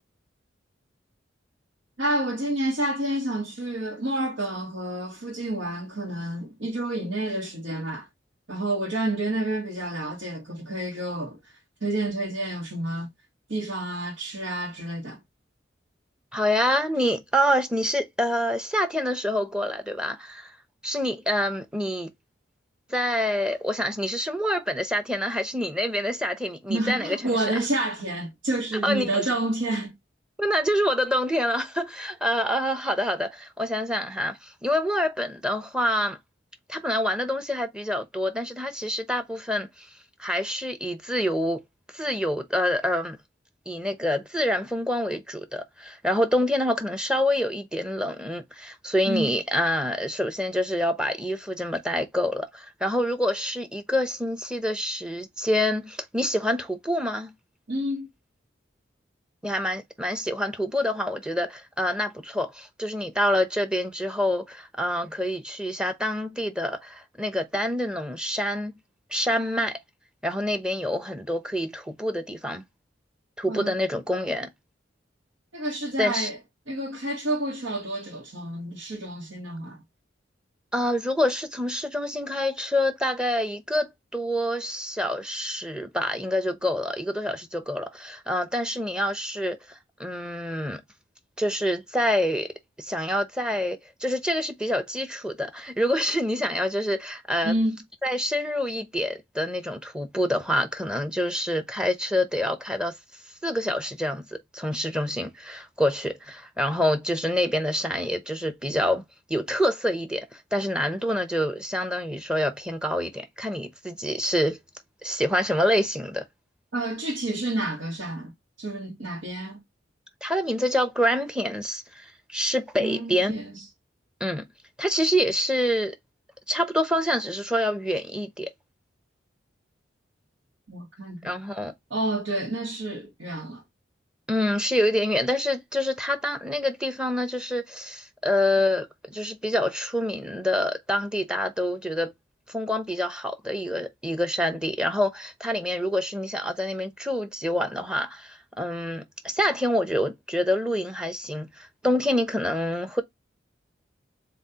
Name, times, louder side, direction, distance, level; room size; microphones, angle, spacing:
voice 1, 2.0-8.1 8.5-11.4 11.8-13.1 13.5-15.2 26.7-29.9 49.1-49.3 57.7-58.1 73.5-73.8 75.5-76.4 76.7-79.8 97.4-97.8 116.7-118.3 118.6-119.6 122.8-123.6 130.7-131.3 131.9-133.6, right 1 dB, 90° right, 1.2 m, -29 dB
voice 2, 16.3-20.5 20.8-22.1 22.9-27.5 28.8-29.3 30.4-36.2 36.7-39.9 40.2-41.6 41.9-43.2 43.7-57.3 59.4-68.8 69.1-69.8 70.2-72.6 73.4-74.5 76.0-76.3 80.7-90.8 91.4-92.5 92.8-97.5 98.0-103.0 103.4-109.0 109.3-114.6 115.0-116.2 120.2-123.3 124.2-124.4 124.8-125.9 126.5-128.5 131.2-131.7 134.3-142.1 142.5-153.0, left 1 dB, 5° right, 0.7 m, -26 dB
7.1 x 2.4 x 2.8 m
head